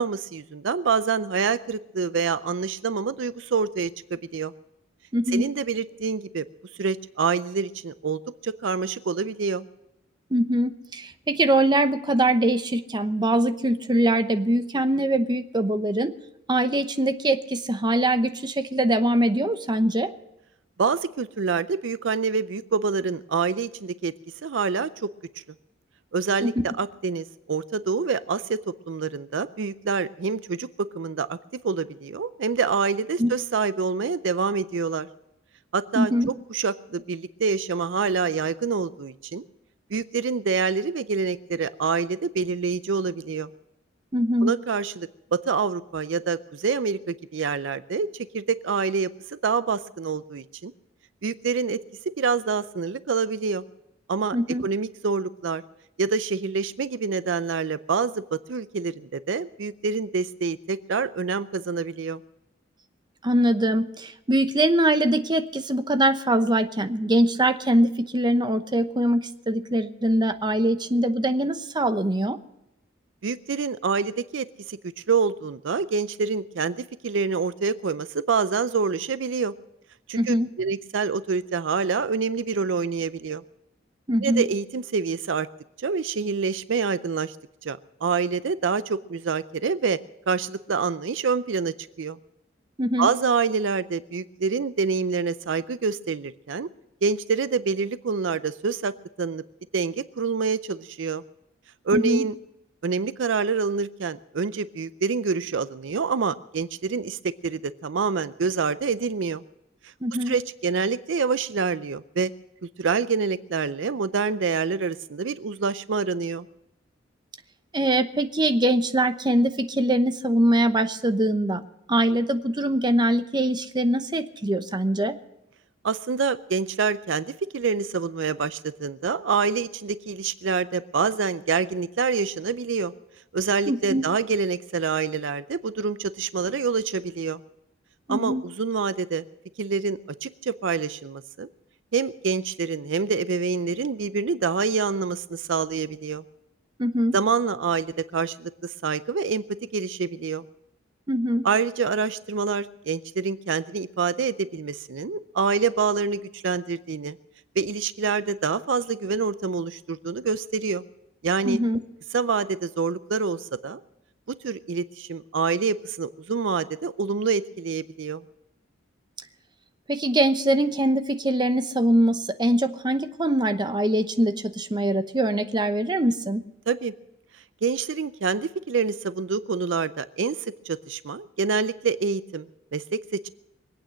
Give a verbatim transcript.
olmaması yüzünden bazen hayal kırıklığı veya anlaşılamama duygusu ortaya çıkabiliyor. Hı hı. Senin de belirttiğin gibi bu süreç aileler için oldukça karmaşık olabiliyor. Hı hı. Peki roller bu kadar değişirken bazı kültürlerde büyükanne ve büyükbabaların aile içindeki etkisi hâlâ güçlü şekilde devam ediyor mu sence? Bazı kültürlerde büyükanne ve büyükbabaların aile içindeki etkisi hala çok güçlü. Hı hı. Özellikle Akdeniz, Orta Doğu ve Asya toplumlarında büyükler hem çocuk bakımında aktif olabiliyor hem de ailede söz sahibi olmaya devam ediyorlar. Hı Hatta hı. çok kuşaklı birlikte yaşama hala yaygın olduğu için büyüklerin değerleri ve gelenekleri ailede belirleyici olabiliyor. Hı hı. Buna karşılık Batı Avrupa ya da Kuzey Amerika gibi yerlerde çekirdek aile yapısı daha baskın olduğu için büyüklerin etkisi biraz daha sınırlı kalabiliyor. Hı Ama hı. ekonomik zorluklar ya da şehirleşme gibi nedenlerle bazı Batı ülkelerinde de büyüklerin desteği tekrar önem kazanabiliyor. Anladım. Büyüklerin ailedeki etkisi bu kadar fazlayken gençler kendi fikirlerini ortaya koymak istediklerinde aile içinde bu denge nasıl sağlanıyor? Büyüklerin ailedeki etkisi güçlü olduğunda gençlerin kendi fikirlerini ortaya koyması bazen zorlaşabiliyor. Hı Çünkü hı. geleneksel otorite hala önemli bir rol oynayabiliyor. Hı Yine de hı. eğitim seviyesi arttıkça ve şehirleşme yaygınlaştıkça ailede daha çok müzakere ve karşılıklı anlayış ön plana çıkıyor. Hı hı. Bazı ailelerde büyüklerin deneyimlerine saygı gösterilirken gençlere de belirli konularda söz hakkı tanınıp bir denge kurulmaya çalışıyor. Hı hı. Örneğin önemli kararlar alınırken önce büyüklerin görüşü alınıyor ama gençlerin istekleri de tamamen göz ardı edilmiyor. Hı Bu hı. süreç genellikle yavaş ilerliyor ve kültürel geleneklerle modern değerler arasında bir uzlaşma aranıyor. Eee, peki gençler kendi fikirlerini savunmaya başladığında ailede bu durum genellikle ilişkileri nasıl etkiliyor sence? Aslında gençler kendi fikirlerini savunmaya başladığında aile içindeki ilişkilerde bazen gerginlikler yaşanabiliyor. Hı Özellikle hı. daha geleneksel ailelerde bu durum çatışmalara yol açabiliyor. Hı Ama hı. uzun vadede fikirlerin açıkça paylaşılması hem gençlerin hem de ebeveynlerin birbirini daha iyi anlamasını sağlayabiliyor. Hı hı. Zamanla ailede karşılıklı saygı ve empati gelişebiliyor. Hı hı. Ayrıca araştırmalar gençlerin kendini ifade edebilmesinin aile bağlarını güçlendirdiğini ve ilişkilerde daha fazla güven ortamı oluşturduğunu gösteriyor. Hı Yani hı. kısa vadede zorluklar olsa da bu tür iletişim aile yapısını uzun vadede olumlu etkileyebiliyor. Peki gençlerin kendi fikirlerini savunması en çok hangi konularda aile içinde çatışma yaratıyor? Örnekler verir misin? Tabii. Gençlerin kendi fikirlerini savunduğu konularda en sık çatışma genellikle eğitim, meslek seçimi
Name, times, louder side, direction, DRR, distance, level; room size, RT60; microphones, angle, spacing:
voice 1, 0.0-4.5 5.3-6.4 6.8-9.6 20.8-24.1 24.4-25.1 26.1-31.4 31.6-35.1 35.7-36.1 36.5-39.5 39.9-43.5 44.4-50.7 51.2-51.8 52.2-53.6 54.1-54.4 54.6-55.6 56.0-62.2 73.2-74.8 75.1-79.5 80.1-83.4 84.2-85.5 85.8-87.4 87.6-90.0 90.3-92.2 93.0-96.7 97.0-98.9 99.2-99.4 99.7-101.2 101.8-102.3 102.8-109.4 109.8-109.9 110.3-112.3 112.6-116.5 125.8-132.9 133.3-137.4 138.1-139.2 139.6-141.5 141.9-146.2 147.1-149.4 149.7-150.4 151.4-157.2 157.6-160.8 161.2-161.6 162.1-163.8 164.4-168.2 176.7-176.9 177.6-180.4 180.7-183.3, right 5 dB, 75° right, 15 dB, 0.5 m, -26 dB
voice 2, 5.1-5.5 10.3-16.1 16.5-20.1 26.4-26.5 33.2-33.3 35.9-36.3 44.1-44.5 54.3-54.6 63.2-72.4 80.2-80.5 84.1-84.4 92.8-93.1 101.9-102.2 110.0-110.3 117.7-121.6 121.9-125.1 133.7-134.0 138.1-138.4 146.8-147.1 151.1-151.5 161.4-161.8 169.9-176.4, right 1 dB, 25° right, 9 dB, 0.9 m, -23 dB
23.5 x 9.0 x 6.4 m, 0.87 s
head